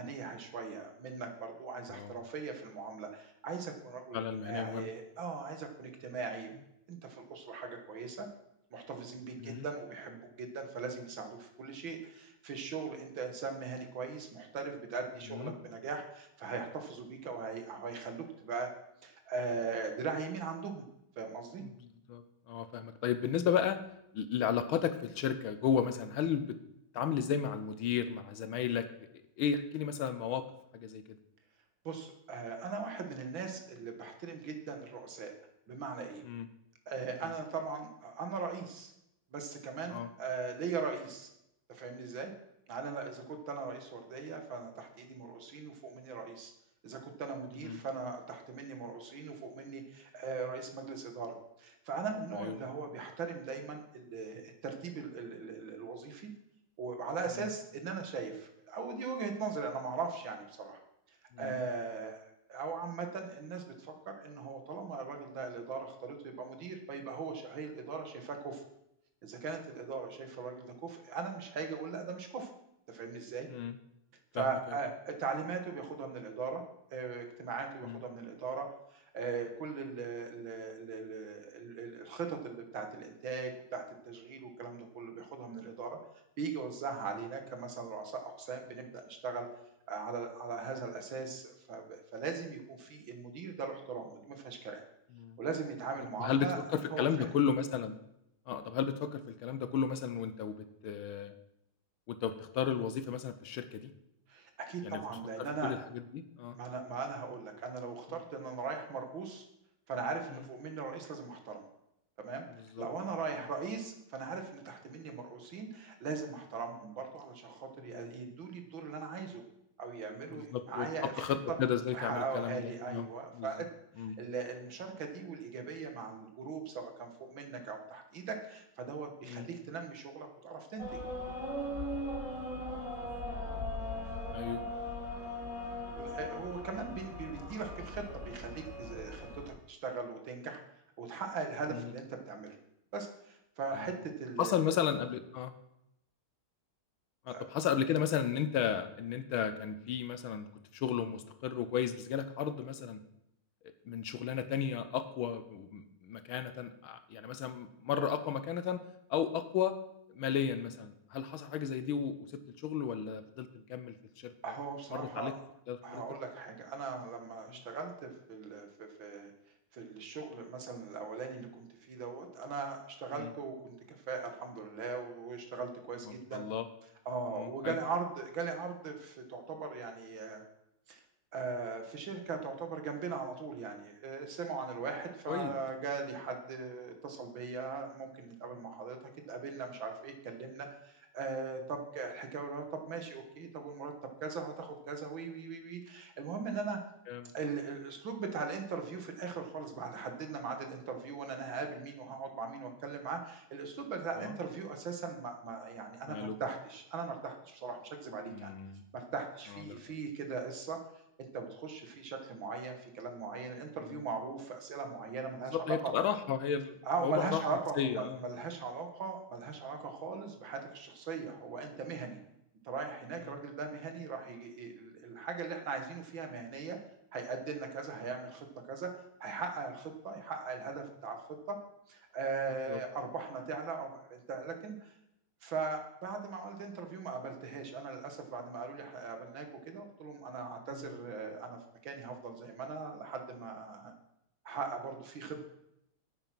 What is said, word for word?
أنيّح شوية منّك برضه، عايز آه. احترافية في المعاملة، عايز أكون رجل فعلًا العناية مهمة. اجتماعي، آه، عايز أكون اجتماعي، أنت في الأسرة حاجة كويسة، محتفظين بيك اهم. جدًا وبيحبوك جدًا، فلازم يساعدوك في كل شيء، في الشغل أنت إنسان مهني كويس، محترف، بتأدّي اهم. شغلك بنجاح، فهيحتفظوا بيك وهي وهيخلّوك تبقى آآ دراع يمين عندهم، فاهم قصدي؟ بالضبط، آه فاهمك. طيب بالنسبة بقى ل لعلاقاتك في الشركة جوّه مثلًا، هل بتتعامل إزاي مع المدير، مع زمايلك، إ إيه احكِ لي مثلًا مواقف حاجة زي كده؟ بُص، آآ أنا واحد من الناس اللي باحترم جدًا الرؤساء، بمعنى إيه؟ إمم. آآ أنا إزاي؟ طبعًا أ أنا رئيس، بس كمان آه. آآ ليّا رئيس، أنت فاهمني إزاي؟ يعني أنا إذا كنت أنا رئيس وردية، فأنا تحت إيدي مرؤوسين وفوق منّي رئيس، إذا كنت أنا مدير، اهم. فأنا تحت منّي مرؤوسين وفوق منّي آآ رئيس مجلس إدارة. فأنا من النوع اللي أيوه. هو بيحترم دايمًا ال الترتيب ال ال ال ال الوظيفي، وعلى إمم. أساس إن أنا شايف أو دي وجهة نظري أنا ما أعرفش يعني بصراحة. إمم. آآ أو عامةً الناس بتفكّر إن هو طالما الراجل ده الإدارة اختارته يبقى مدير، فيبقى هو ش هي الإدارة شايفاه كُفء، إذا كانت الإدارة شايفة الراجل ده كُفء، أنا مش هاجي أقول لأ ده مش كُفء، أنت فاهمني إزاي؟ إمم. ف فاهمك أيوه. آآ تعليماته بياخدها من الإدارة، آآ اجتماعاته إمم. بياخدها من الإدارة، آآ كل ال ال ال ال ال ال الخطط اللي بتاعة الإنتاج وبتاعة التشغيل والكلام ده كلّه بياخدها من الإدارة، بييجي يوزّعها علينا كمثلًا رؤساء أقسام، بنبدأ نشتغل آآ على على هذا الأساس، فب فلازم يكون في المدير ده له احترامه، دي ما فيهاش كلام، إمم. ولازم يتعامل طب هل معاملة بتفكّر في هو الكلام ده فاهم. كلّه مثلًا آه، طب هل بتفكّر في الكلام ده كلّه مثلًا وأنت وبت وأنت بتختار الوظيفة مثلًا في الشركة دي؟ أكيد يعني طبعًا، بتفكّر لإن في كل أنا الحاجات دي؟ آه. ما أنا ما أنا هاقول لك، أنا لو إمم. اخترت إن أنا رايح مرؤوس، فأنا عارف إن إمم. فوق منّي رئيس لازم أحترمه، تمام، بالضبط. لو أنا رايح إمم. رئيس، فأنا عارف إن تحت منّي مرؤوسين لازم أحترمهم برضه علشان خاطر ي يدّوا لي الدور اللي أنا عايزه، أو يعملوا بالضبط، معايا وتحط خطة الخطة كده إزاي تعمل الكلام ويحققوها ده. لي آه. أيوه، بالضبط. فال إمم. ال المشاركة دي والإيجابية مع الجروب سواء كان فوق منّك أو تحت إيدك، فدوّة إمم. بيخلّيك تنمّي شغلك وتعرف تنتج. أيوه. وال آآ وكمان بي بي بيدّي لك الخطة، بيخلّيك تز خطتك تشتغل وتنجح وتحقق الهدف إمم. اللي أنت بتعمله، بس. فاهمك. فحتّة ال حصل ال مثلًا قبل آه. آه، طب حصل قبل كده مثلًا إن أنت إن أنت كان في مثلًا كنت في شغل ومستقر وكويس، بس جالك عرض مثلًا آآ من شغلانة تانية أقوى م مكانةً ع يعني مثلًا مرّة أقوى مكانةً أو أقوى ماليًا مثلًا، هل حصل حاجة زي دي و وسِبت الشغل والّا فضلت مكمّل في الشركة؟ هو مرّت بصراحة عليك خلال خبرتك؟ هاقول لك حاجة، أنا لمّا إمم. اشتغلت في ال في في في الشغل مثلًا الأولاني اللي كنت فيه دوّة، أنا إمم. اشتغلت وكنت كفاءة الحمد لله واشتغلت كويس ما شاء جدًا. الله. آه، إمم. حلو. وجالي عرض جالي عرض في تعتبر يعني آآ في شركة تعتبر جنبنا على طول يعني، آآ سمعوا عن الواحد كويس. فجالي حد اتصل بيّا "ممكن نتقابل مع حضرتك." اتقابلنا مش عارف إيه، اتكلمنا آآ طب ك الحكاية والرواية، طب ماشي أوكي، طب والمرتب كذا وهتاخد كذا و، و، و، و. المهم إن أنا جامد. ال الأسلوب بتاع الinterview في الآخر خالص بعد حددنا ميعاد الinterview وإن أنا هاقابل مين وهاقعد مع مين واتكلم معاه، الأسلوب بتاع آه. الinterview أساسًا ما ما يعني أنا ما ماله؟ ارتحتش، أنا ما ارتحتش بصراحة مش هاكذب عليك يعني، إمم. ما ارتحتش، آه، في في مرتاحتش. كده قصة أنت بتخش في شكل معين، في كلام معين، الinterview إمم. معروف في أسئلة معينة ما لهاش بالضبط، هي علاقة بتبقى راحة، هي آه، وما الموضوع لهاش راحة علاقة نفسية. ما آه. ما لهاش علاقة ما لهاش علاقة خالص بحياتك الشخصية، هو أنت مهني، أنت رايح هناك إمم. الراجل ده مهني راح ييجي ال الحاجة اللي إحنا عايزينه فيها مهنية، هيأدي لنا كذا، هيعمل خطة كذا، هيحقق الخطة، يحقق الهدف بتاع الخطة، بالضبط. آآ أرباحنا تعلى أرب أنت لكن فبعد ما عملت interview ما قبلتهاش، أنا للأسف بعد ما قالوا لي إحنا قبلناك وكده، قُلت لهم: "أنا إمم. أعتذر أنا في مكاني هافضل زي ما أنا لحد ما أحقق برضه في خطة."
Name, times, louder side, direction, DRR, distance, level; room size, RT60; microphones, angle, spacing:
voice 1, 0.0-4.2 4.4-6.5 6.9-8.3 8.7-18.7 19.0-20.8 21.2-21.6 31.9-35.3 35.7-36.2 36.9-38.9 39.3-41.3 41.7-42.3 42.7-46.5 46.8-56.3 56.8-60.8 61.4-68.6 69.2-72.5 72.9-73.5 74.3-76.6 76.9-86.0 86.4-89.5 89.9-94.8 95.4-96.6 96.9-97.3 104.3-105.7 106.5-109.4 109.9-111.7 112.2-112.5 112.8-119.4 119.8-121.3 121.9-123.7 124.0-131.0 136.0-140.6 141.0-142.6 142.9-144.8 147.3-147.4 164.4-165.3 165.8-169.3 169.7-176.4 177.1-180.4 180.9-181.0 181.3-193.9 194.2-196.8 197.3-208.5 208.9-210.8 211.2-215.9 216.8-222.2 222.7-226.8 227.1-228.9 229.2-231.6 231.9-234.9 235.4-243.9 244.5-245.4, right 5 dB, 65° right, 6 dB, 2.2 m, -40 dB
voice 2, 4.1-4.9 9.4-9.6 15.3-15.5 22.1-23.8 24.1-26.6 26.9-28.8 29.4-30.4 30.7-31.0 36.2-36.5 39.9-40.1 47.6-47.8 52.4-52.6 57.4-57.5 61.3-61.6 73.5-73.7 74.3-74.4 77.8-78.0 95.2-95.4 96.2-98.0 98.5-100.6 100.8-101.3 102.1-103.9 104.8-105.0 105.6-106.6 112.8-112.9 117.9-118.1 120.3-120.9 121.2-123.0 123.4-123.5 124.0-124.2 129.2-129.5 134.3-134.6 141.7-141.9 143.8-144.0 144.4-145.5 147.3-150.5 150.7-153.0 153.6-158.8 159.1-159.7 160.1-162.2 162.6-164.3 164.9-165.3 165.7-166.0 173.2-173.3 176.0-176.6 177.3-177.8 185.3-185.5 197.1-197.3 204.2-204.3 206.1-206.4 208.3-208.8 209.7-209.8 213.9-214.0 215.5-217.4 217.8-218.2 232.7-232.8, left 8 dB, 75° left, 11 dB, 1.6 m, -34 dB
sound 1, 130.8-139.5, left 1 dB, ahead, 4.6 m, -39 dB
9.0 x 8.7 x 6.0 m, 0.80 s
omnidirectional pair, 2.3 m